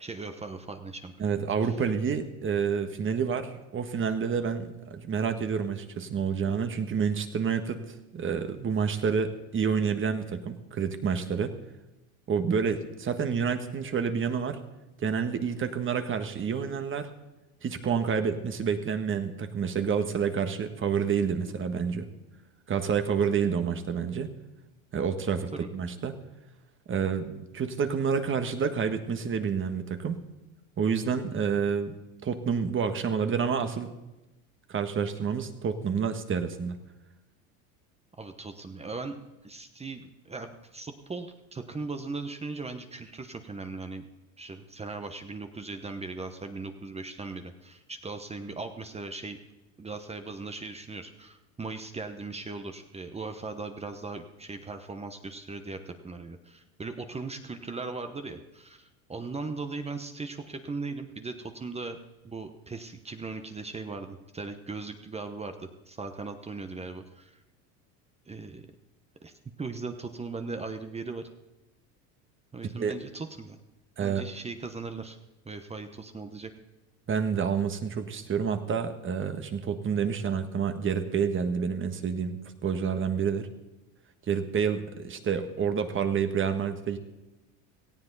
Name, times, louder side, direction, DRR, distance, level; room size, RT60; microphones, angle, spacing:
voice 1, 0.0-1.8 25.5-25.7 38.2-44.1 44.4-49.4 49.8-62.0 62.2-67.4 68.3-68.7 69.2-69.3 69.6-71.2 72.5-73.6 74.0-75.2 75.5-76.5, right 3 dB, 15° right, 7 dB, 1.0 m, -38 dB
voice 2, 1.2-11.5 12.3-14.6 15.0-17.1 17.6-22.1 22.7-24.3 24.9-26.2 26.9-30.2 30.8-31.9 32.2-33.9 34.7-36.8 72.8-72.9 74.0-74.2 77.1-83.5 84.3-87.0, right 6 dB, 30° right, 8 dB, 1.4 m, -28 dB
17.5 x 14.5 x 4.0 m, 1.0 s
supercardioid pair, 105°, 39 cm